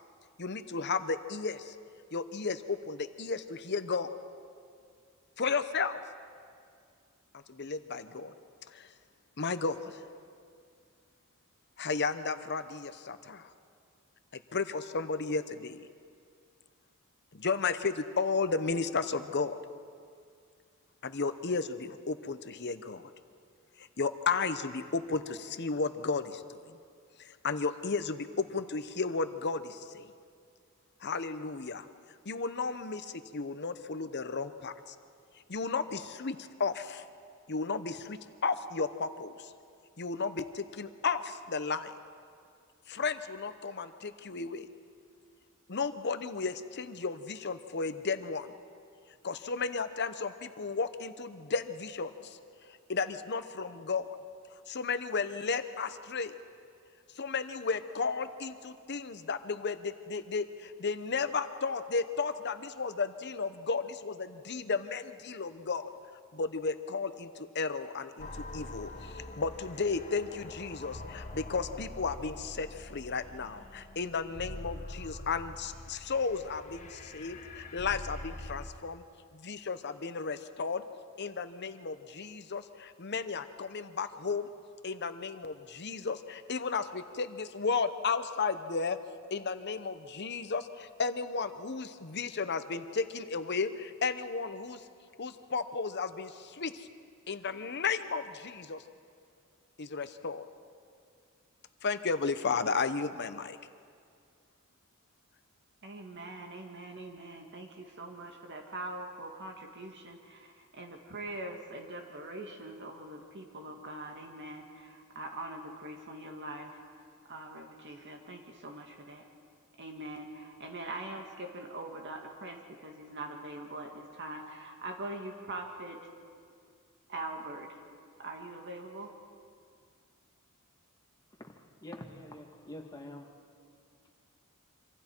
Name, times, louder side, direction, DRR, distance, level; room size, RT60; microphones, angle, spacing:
voice 1, 0.4-1.7 2.1-4.1 5.4-6.0 7.3-8.3 8.7-8.9 9.4-10.0 11.8-13.5 14.5-15.9 17.3-19.6 21.0-23.1 23.8-26.7 27.2-30.1 31.0-31.8 32.2-34.9 35.5-37.0 37.5-39.5 40.0-42.0 42.9-44.7 45.7-48.5 49.2-52.4 52.9-54.1 54.7-56.4 57.1-65.9 66.3-79.0 79.3-80.8 81.2-84.5 84.8-89.0 89.3-94.8 95.2-96.9 97.3-98.8 99.8-100.4 101.8-103.6, left 4 dB, 55° left, 10 dB, 1.0 m, -34 dB
sound 1, 68.2-78.7, left 1 dB, 35° left, 1.3 m, -45 dB
voice 2, 105.8-116.8 117.3-119.3 119.8-126.0 127.1-127.8 128.2-129.1, right 2 dB, 55° right, 2 dB, 1.9 m, -43 dB
voice 3, 131.4-133.4, left 1 dB, 15° left, 2 dB, 1.8 m, -46 dB
26.5 x 25.5 x 4.6 m, 2.2 s
head